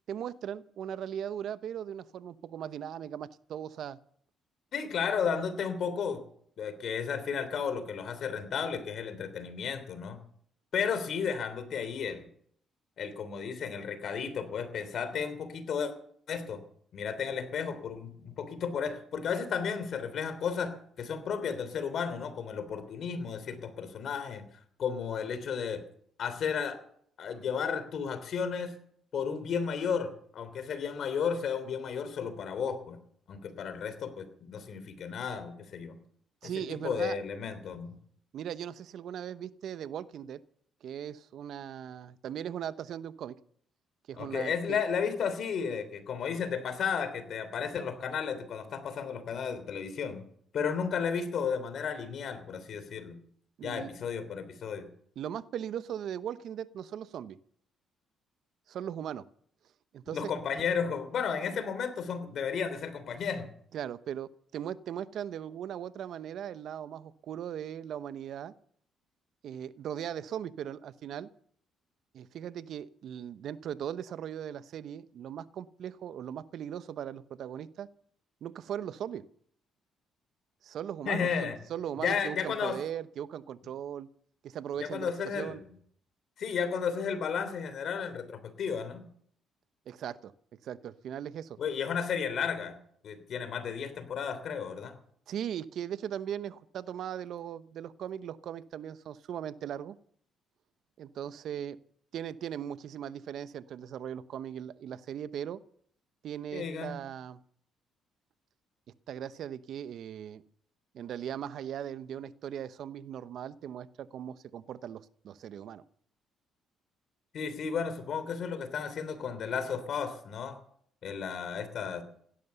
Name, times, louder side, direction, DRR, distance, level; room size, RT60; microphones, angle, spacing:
voice 1, 0.1-4.0 36.4-37.2 38.3-40.4 40.8-43.4 44.1-44.8 53.6-53.9 55.2-57.4 58.7-59.2 59.9-60.3 63.7-68.5 69.4-71.3 72.1-77.9 78.4-79.2 80.6-84.1 84.4-85.6 89.9-90.3 90.6-91.6 95.3-100.0 101.0-101.8 102.1-105.6 106.2-107.4 109.1-110.4 110.9-115.8, right 9 dB, 70° right, 15 dB, 0.9 m, -39 dB
voice 2, 4.7-6.2 6.6-10.2 10.7-12.3 13.0-15.9 16.3-16.6 16.9-24.4 24.8-25.8 26.2-26.8 27.2-28.8 29.1-33.0 33.3-36.0 36.4-37.9 44.2-50.2 50.5-53.2 53.6-54.9 60.1-63.5 81.0-81.6 82.0-82.8 84.8-85.7 86.4-89.1 91.6-92.8 93.0-95.0 106.5-106.9 117.3-120.6 121.0-122.0, left 6 dB, 65° left, 11 dB, 3.2 m, -33 dB
16.5 x 12.5 x 6.9 m, 0.64 s
supercardioid pair, 60°, 0 cm